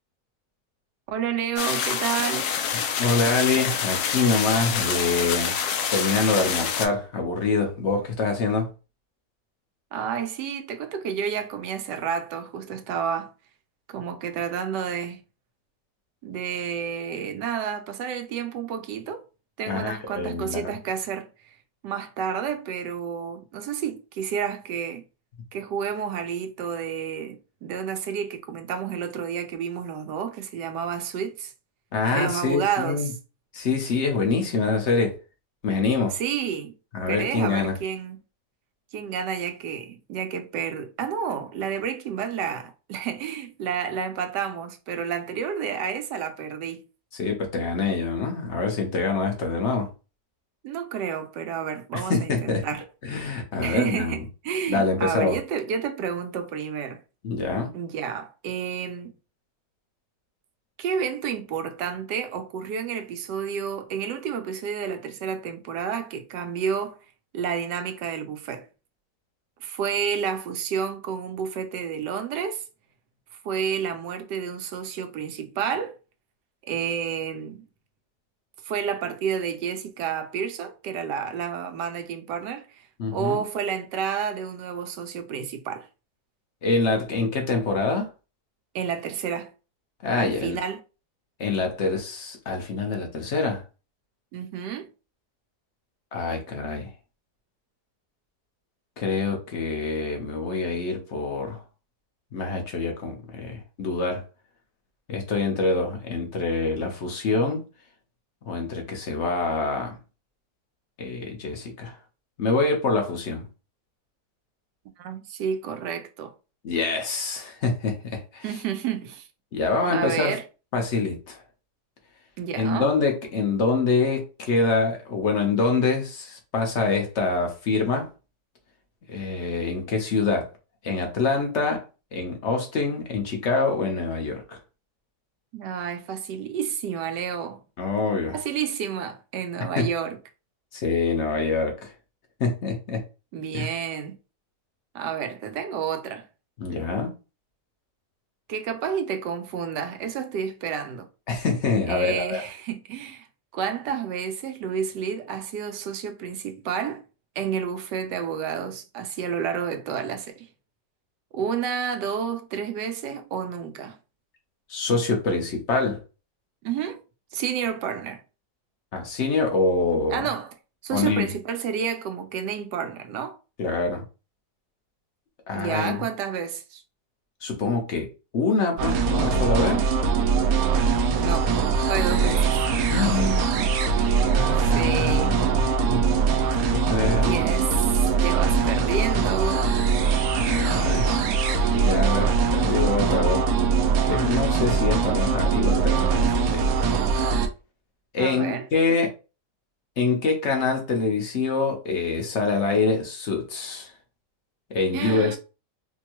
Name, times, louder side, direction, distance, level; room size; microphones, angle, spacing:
voice 1, 1.1-2.5 9.9-13.3 13.9-15.2 16.2-19.2 19.6-21.3 21.8-25.0 25.5-31.5 32.1-33.0 36.1-36.7 37.1-38.2 38.9-46.8 50.6-52.8 53.6-57.0 57.7-59.2 60.8-67.0 67.3-68.7 69.6-72.6 73.4-76.0 76.6-77.6 78.6-82.8 83.1-85.9 88.7-89.5 90.2-90.8 94.3-94.9 115.0-116.3 118.4-119.3 119.9-120.4 122.4-122.9 135.5-137.6 138.3-140.2 143.3-144.2 144.9-146.3 148.5-151.1 151.9-153.3 153.5-157.0 157.4-160.5 161.3-164.0 166.6-167.0 167.3-168.2 170.1-170.5 170.8-173.4 175.5-176.8 181.2-181.5 181.9-182.6 184.5-185.4 187.1-189.8 198.2-198.7 204.9-205.4, right 7 dB, 90° right, 1.3 m, -30 dB
sound 1, 1.6-6.9, left 7 dB, 75° left, 1.1 m, -27 dB
voice 2, 3.0-5.5 5.9-8.7 19.7-20.7 31.9-33.1 33.5-35.1 35.6-36.1 36.9-37.8 47.2-49.9 51.9-52.6 53.0-54.2 54.7-55.4 57.2-57.7 83.0-83.4 86.6-88.1 90.0-90.6 91.4-93.6 96.1-96.9 99.0-101.6 102.3-104.2 105.1-107.6 108.4-110.0 111.0-111.9 112.4-113.5 116.6-118.4 119.5-120.3 120.7-121.4 122.6-128.1 129.1-130.5 130.8-131.8 132.1-134.6 137.8-138.4 139.8-139.9 140.7-141.9 142.4-143.0 143.5-143.7 146.6-147.1 151.3-152.4 164.7-166.0 168.9-170.3 170.9-171.3 173.6-174.0 175.5-176.0 177.4-178.1 178.3-179.8 182.0-182.3 182.9-183.8 184.3-187.4 190.4-191.2 191.7-193.5 194.1-196.6 198.1-199.1 200.0-203.9 204.7-205.4, left 4 dB, 50° left, 1.0 m, -25 dB
sound 2, 178.8-197.5, right 5 dB, 70° right, 1.0 m, -22 dB
4.4 x 2.2 x 2.9 m
omnidirectional pair, 1.8 m